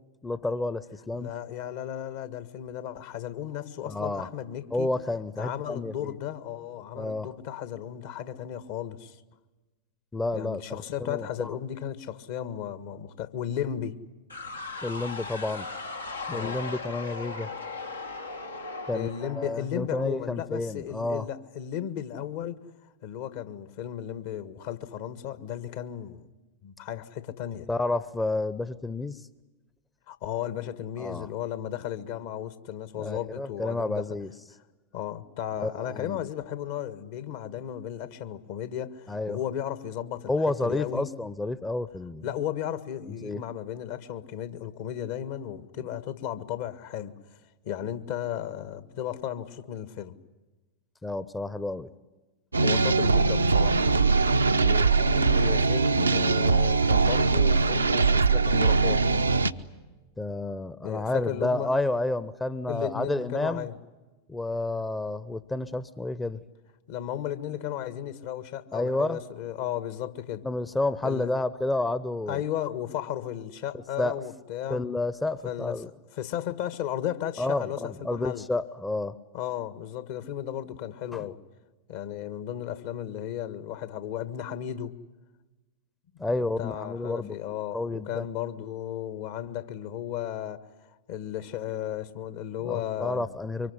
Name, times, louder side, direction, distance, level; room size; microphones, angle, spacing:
voice 1, 0.2-1.3 3.8-4.3 4.7-6.2 7.0-7.3 10.1-11.6 14.8-15.7 16.3-17.5 18.9-21.3 27.7-29.3 31.0-31.3 33.0-34.3 35.6-36.2 39.1-39.4 40.3-42.3 43.1-43.4 51.0-51.9 60.2-63.7 64.3-66.4 68.7-69.2 70.4-72.4 74.0-74.1 74.7-75.9 77.4-79.1 81.1-81.2 86.2-87.3 87.7-88.3 92.6-93.7, left 2 dB, 10° left, 0.8 m, -30 dB
voice 2, 1.2-4.9 5.4-9.2 10.3-14.0 16.3-16.6 18.9-22.6 23.0-26.3 26.6-27.7 30.1-34.1 34.9-40.3 40.6-41.1 42.2-47.1 47.6-50.1 52.6-53.8 54.6-59.0 60.8-61.7 62.7-63.8 66.9-70.5 71.0-71.3 72.3-74.8 75.4-75.7 76.2-78.5 79.3-81.4 81.9-84.9 86.3-90.7 91.1-93.3, left 10 dB, 50° left, 1.6 m, -34 dB
sound 1, 14.3-20.1, left 3 dB, 80° left, 1.9 m, -38 dB
Power Donk II, 52.5-59.5, right 4 dB, 80° right, 0.8 m, -22 dB
24.5 x 24.0 x 9.8 m
figure-of-eight pair, 90°, 0 cm